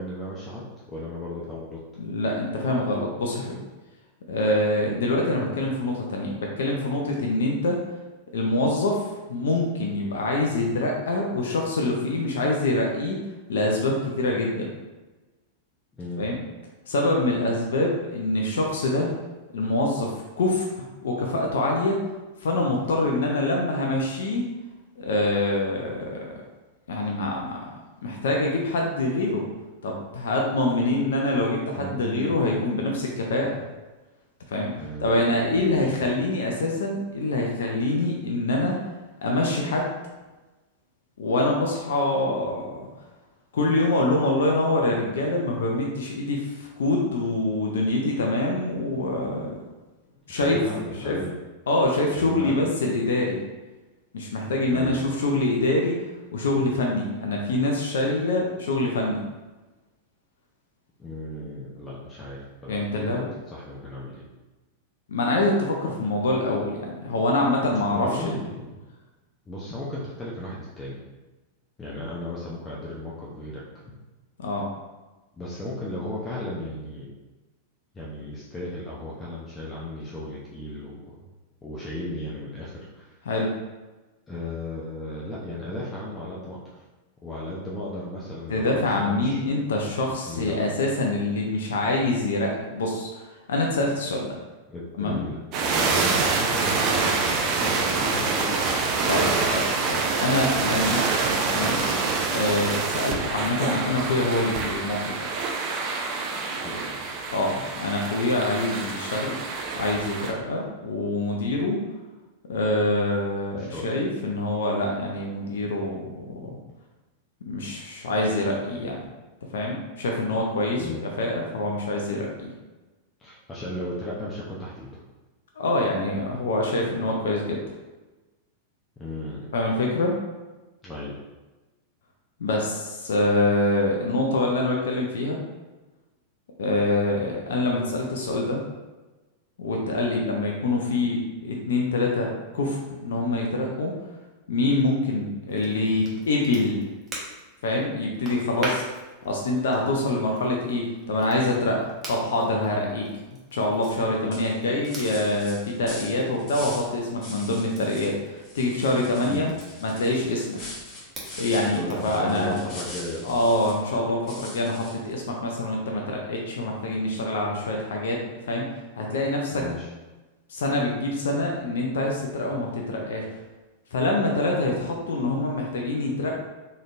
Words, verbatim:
ان انا ماشي غلط ولا انا برضو فاهم غلط؟ لا انت فاهم غلط، بص يا حبيبي. آه، دلوقتي انا بتكلم في نقطة تانية، بتكلم في نقطة ان انت الموظف ممكن يبقى عايز يترقى والشخص اللي فوقيه مش عايز يرقيه لأسباب كتيرة جدا. امم. فاهم؟ سبب من الأسباب إن الشخص ده الموظف كفء وكفاءته عالية، فأنا مضطر إن أنا لما همشيه آه يعني مع مع- محتاج أجيب حد غيره. طب هضمن منين إن أنا لو جبت حد غيره هيكون بنفس الكفاءة؟ أنت فاهم؟ طب امم. أنا إيه اللي هيخليني أساسا، إيه اللي هيخليني إن أنا أمشي حد وأنا بصحى كل يوم اقول لهم الله ينور يا رجاله، ما بمدش ايدي في كود ودنيتي تمام، وشايف ومحدش شايف. شايف اه شايف شغلي ومحد. بس الاداري، مش محتاج ان انا امم. اشوف شغل اداري وشغل فني. انا في ناس شايله شغل فني. امم. لا مش عارف بصراحة، فهمت اللي ممكن هو، تنصحني ممكن اعمل ايه؟ ما انا عايزك تفكر في الموضوع الاول. يعني هو انا عامه ما اعرفش ال... والله بص، هي ممكن تختلف من واحد للتاني. يعني انا مثلا ممكن ادير الموقف غيرك، اه بس ممكن لو هو فعلا يعني يعني يستاهل، او هو فعلا شايل عني شغل تقيل و... وشايلني يعني من الاخر. حلو. أه لا يعني ادافع عنه على قد ما اقدر، وعلى قد ما اقدر مثلا اللي هو تدافع عن مثلا مين؟ امشي. انت الشخص لا اساسا اللي مش عايز يرقى. بص، انا اتسالت السؤال ده، ال... تمام؟ ال... انا انا تمام. آه، سالت عامه انا اخويا هو اللي الموقف. اه انا اخويا عايز يشتغل، عايز يترقى، ومديره مش آه راضي. شايف ان هو لا، يعني مديره مش عايز يرقيه. يعني انت فاهم، شايف ان هو كويس امم. وكفاءة، فهو مش عايز يرقيه. عشان لو اترقى مش هيكون تحت ايده. اه يعني هو شايف ان هو كويس جدا. امم. فاهم الفكرة؟ ايوه. بس آه النقطة بقى اللي انا بتكلم فيها، آه انا لما اتسألت السؤال ده واتقال لي لما يكونوا في اتنين تلاتة كفء ان هم يترقوا، مين ممكن اللي يتقبل؟ فاهم؟ يبتدي خلاص. اصل انت هتوصل لمرحلة ايه؟ طب انا عايز اترقى، طب حاضر هرقيك ان شاء الله في شهر تمانية الجاي، يا- في ترقيات وبتاع، وهحط اسمك من ضمن الترقيات. تيجي في شهر تمانية ما تلاقيش اسمك. إيه يعني؟ تقول طب لك ان شاء الله انا الفترة الجاية. اه ان شاء الله الفترة الجاية انا حطيت اسمك مثلا وانت ما ترقيتش ومحتاجين نشتغل على شوية حاجات. فاهم؟ هتلاقي نفسك ماشي. سنة بتجيب سنة إن أنت عايز تترقى وما بتترقاش. فلما تلاتة يتحطوا إن هما محتاجين يترقوا،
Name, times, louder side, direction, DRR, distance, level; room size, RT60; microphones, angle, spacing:
voice 1, 0.0-1.8 16.0-16.3 31.7-32.5 34.8-35.3 35.5-36.1 50.3-51.4 52.2-52.7 54.7-55.0 61.0-63.2 63.5-64.3 67.9-68.7 69.5-71.0 71.8-73.6 75.3-77.1 77.9-81.0 81.6-83.2 84.3-86.7 87.2-89.5 90.2-90.7 94.7-99.5 102.9-103.1 106.6-107.0 113.5-113.8 120.8-121.0 123.2-124.9 129.0-129.5 130.8-131.1 159.3-159.6 161.7-163.4 169.5-169.9, left 1 dB, 20° left, -6 dB, 0.8 m, -35 dB
voice 2, 2.0-3.6 4.3-7.8 8.3-9.0 9.3-13.2 13.5-14.7 16.2-16.4 16.9-19.1 19.5-20.1 20.4-20.7 21.0-22.0 22.4-24.4 25.0-26.2 26.9-27.6 28.0-29.4 29.8-33.6 34.5-34.7 35.0-38.8 39.2-39.9 41.2-42.9 43.5-49.5 50.3-50.6 51.0-51.2 51.7-53.4 54.1-56.0 56.3-59.2 62.7-63.3 65.1-68.4 74.4-74.7 83.3-83.5 88.5-94.4 95.0-95.2 99.1-101.0 101.5-101.8 102.3-105.2 107.3-109.4 109.7-111.8 112.5-116.6 117.5-119.0 119.5-120.9 121.2-122.5 125.6-127.6 129.5-130.2 132.4-135.4 136.6-138.6 139.6-142.3 142.5-143.9 144.5-146.8 147.6-148.8 149.2-151.8 152.1-153.1 153.5-159.5 159.8-160.6 161.4-162.6 163.2-168.2 168.5-168.7 169.0-169.6 170.5-173.3 173.9-176.3, left 2 dB, 70° left, 0 dB, 0.6 m, -25 dB
sound 1, 95.5-110.3, right 4 dB, 45° right, 0.6 m, -26 dB
Crackle, 145.5-162.1, right 1 dB, 25° right, 1.2 m, -43 dB
sound 2, 153.8-154.0 154.3-156.9 157.2-158.1 158.4-163.9 164.3-165.2, left 2 dB, 45° left, 1.1 m, -42 dB
3.9 x 3.2 x 2.6 m, 1.1 s
figure-of-eight pair, 95°, 0 cm